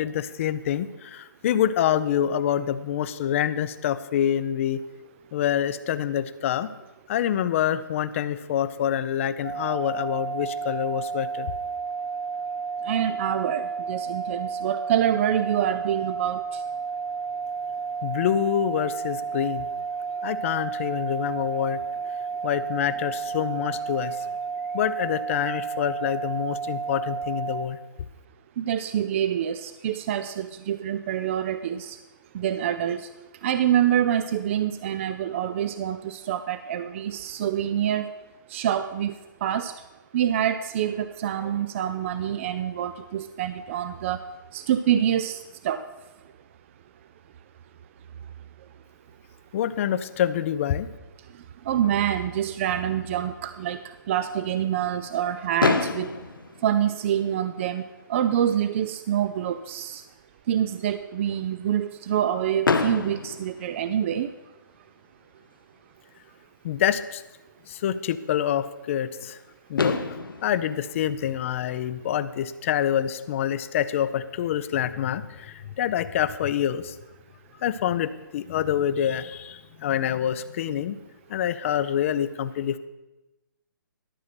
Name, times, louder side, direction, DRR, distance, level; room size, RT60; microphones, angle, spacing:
voice 1, 0.0-4.8 5.3-6.7 7.1-11.5 18.0-19.7 20.2-21.8 22.4-24.2 24.7-27.8 49.5-50.9 66.6-67.2 67.7-69.4 69.7-70.0 70.4-76.9 77.6-81.0 81.3-82.8, left 10 dB, 40° left, 14 dB, 0.5 m, -26 dB
sound 1, 9.4-27.7, right 5 dB, 55° right, 1.1 m, -32 dB
voice 2, 12.9-16.4 28.6-32.0 32.3-33.1 33.4-38.1 38.5-39.1 39.4-39.7 40.1-44.2 44.5-45.4 45.6-45.8 51.7-56.1 56.6-57.8 58.1-60.0 60.5-64.3, right 10 dB, 40° right, 11 dB, 0.4 m, -26 dB
Fireworks, 55.6-57.6 58.4-58.5 58.7-58.9 59.2-59.3 62.6-64.5 66.2-66.3 69.3-69.4 69.8-72.1, left 4 dB, 85° left, 1.0 m, -28 dB
12.5 x 6.5 x 5.9 m, 1.0 s
hypercardioid pair, 145°, 11 cm